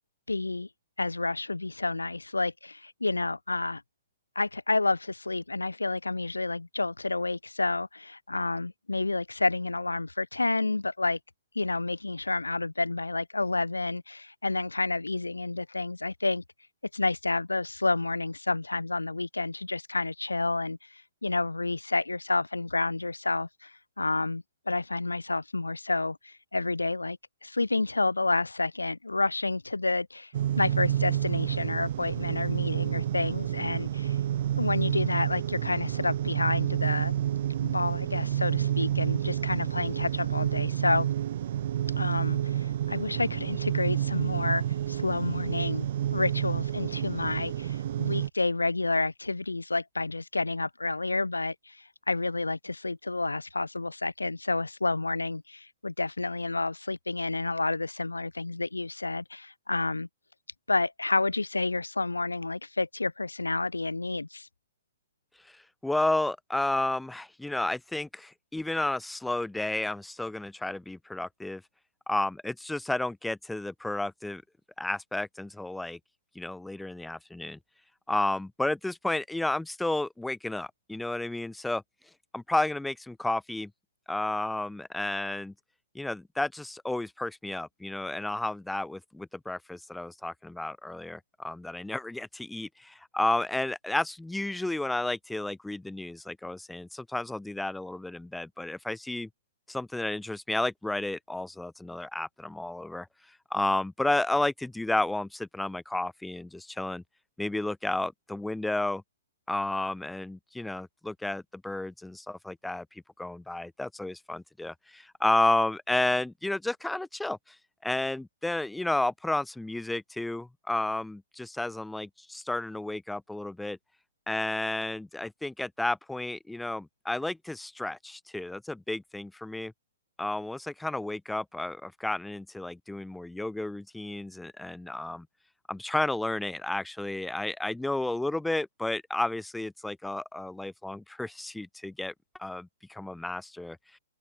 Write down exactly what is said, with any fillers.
be as rushed would be so nice, like, you know, uh, I c I love to sleep, and I feel like I'm usually, like, jolted awake, so, um, maybe, like, setting an alarm for ten, but, like, you know, making sure I'm out of bed by, like, eleven, and then kind of easing into things. I think it's nice to have those slow mornings sometimes on the weekend to just kinda chill and, you know, reset yourself and ground yourself, um, but I find myself more so every day, like, sleeping till the last second, rushing to the my first destination or appointment or meeting or things, and when you do that, like, you're kinda sit up behind the ball, I guess, so to speak, and just kinda playing catch up all day, so, um, I wish I could integrate some more slow morning rituals into my weekday regular activities, like, by just getting up earlier, but I really like to sleep to the last possible second, so a slow morning would definitely involve sleeping in and a lot of the similar things that you said, um, but how would you say your slow morning, like, fits your personality and needs? Well, um, you know, I think even on a slow day, I'm still gonna try to be productive. Um, it's just I don't get to the productive aspect until like, you know, later in the afternoon. Um, but at this point, you know, I'm still waking up, you know what I mean? So I'm probably gonna make some coffee. Um, and you know, that just always perks me up, you know, and I'll have that with with the breakfast that I was talking about earlier, um, that I never get to eat. Um, and that's usually when I like to, like, read the news, like I was saying. Sometimes I'll do that a little bit in bed, but if I see something that interests me I like Reddit also, that's another app that I'm all over. Um, but I I like to do that while I'm sipping on my coffee and just chilling. Maybe look out the window, um, and, you know, look at the birds and stuff like that, people going by. That's always fun to do. Um, and, you know, just kinda chill. And then, you know, I'll put on some music too, um, just as I'm like starting to wake up a little bit. And I think at that point, you know, I like to stretch too. That's a big thing for me. Um, once I kind of wake up, I, I've gotten into like doing more yoga routines and, and um, I'm trying to learn it actually. I, I know a little bit, but obviously it's like a, a lifelong pursuit to get uh, become a master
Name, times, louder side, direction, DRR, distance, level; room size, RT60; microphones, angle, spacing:
voice 1, 0.3-0.7 1.0-3.8 4.4-11.2 11.6-16.4 16.9-34.2 34.6-37.1 37.6-41.1 42.0-60.1 60.7-64.5, left 3 dB, 85° left, 7.1 m, -30 dB
sound 1, 30.3-48.3, right 11 dB, 50° right, 6.7 m, -29 dB
voice 2, 65.8-71.6 72.1-74.4 74.8-76.0 76.4-77.6 78.1-81.8 82.3-83.7 84.1-85.5 85.9-99.3 99.7-103.1 103.5-107.0 107.4-109.0 109.5-117.6 117.8-123.8 124.3-129.7 130.2-135.3 135.7-142.1 142.4-143.8, left 2 dB, 5° left, 5.7 m, -32 dB
open air
figure-of-eight pair, 125°, 0 cm